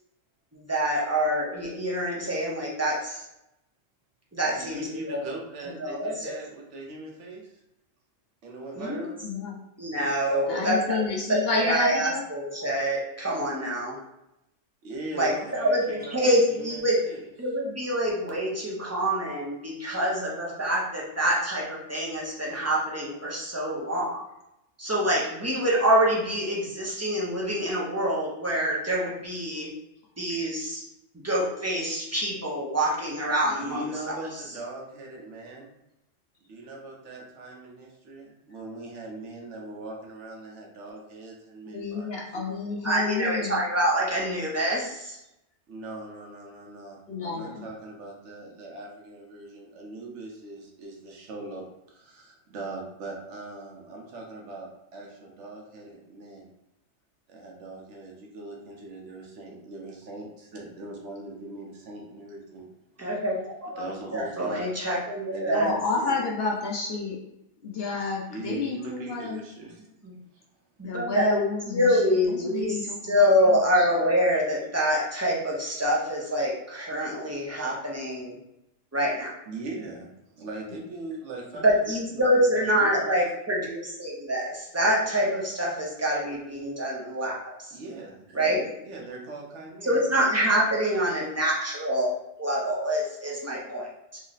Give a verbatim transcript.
that are y you know what I'm saying? Like, that's that Do you seems even know that they did unrealistic. that with the human face? And it went viral? No, I that's gotta mean, be is such this what you're talking high-ass about? bullshit. Come on now. Yeah, Like, if that was Motherfucker came the out with case, a we human would it face. would be, like, way too common because of the fact that that type of thing has been happening for so long. So, like, we would already be existing and living in a world where there would be these goat-faced people walking around Do you know amongst about the us. dog-headed man? Do you know about that time in history when we had men that were walking around that had dog heads and men Yeah, bodies? um, I mean, are we talking about, like, Anubis? No, no, no, no, no. I'm not No. talking about the the African version. Anubis is is the Xolo dog, but um, I'm talking about actual dog-headed men that had dog heads. You could look into it. There were saint. There were saints. That there was one that they made a saint and everything. Okay, But that was the whole thing. definitely check into And then Well, I this. heard about that shit. Yeah, you they be can look talking into about history. the But whales and shit. really, That's what they we be talking about. still are aware that that type of stuff is, like, currently happening right now. Yeah, like they do. Like fuck But it. these Like goats are not, like, kangaroos. producing this. That type of stuff has gotta be being done in labs, Yeah, right? and yeah, they're called So it's chimeras. not happening on a natural level is is my point.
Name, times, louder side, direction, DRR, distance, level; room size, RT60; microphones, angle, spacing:
voice 1, 0.5-3.3 4.3-5.2 5.8-6.3 8.7-9.0 9.8-14.0 15.1-17.0 17.4-24.2 24.8-29.7 30.2-30.8 31.2-34.1 42.8-45.2 63.0-63.9 64.1-65.7 70.0-70.2 70.8-71.4 71.7-72.8 73.1-78.4 78.9-79.3 81.6-87.8 88.3-88.7 89.8-92.1 92.4-94.2, equal, 20° right, -5 dB, 0.5 m, -26 dB
voice 2, 4.5-7.6 8.4-9.2 10.0-10.7 14.8-17.2 33.4-35.7 36.4-42.1 45.7-56.5 57.3-62.7 63.0-63.1 63.8-64.7 65.3-66.1 68.3-69.8 70.3-70.4 79.5-83.2 87.7-90.1 91.2-91.3, right 2 dB, 70° right, -1 dB, 1.0 m, -40 dB
voice 3, 9.2-9.6 10.5-12.2 41.7-43.6 47.1-47.7 65.5-67.2 67.6-69.4 70.8-73.9, left 4 dB, 60° left, -2 dB, 0.8 m, -30 dB
3.1 x 2.1 x 3.9 m, 0.87 s
omnidirectional pair, 1.3 m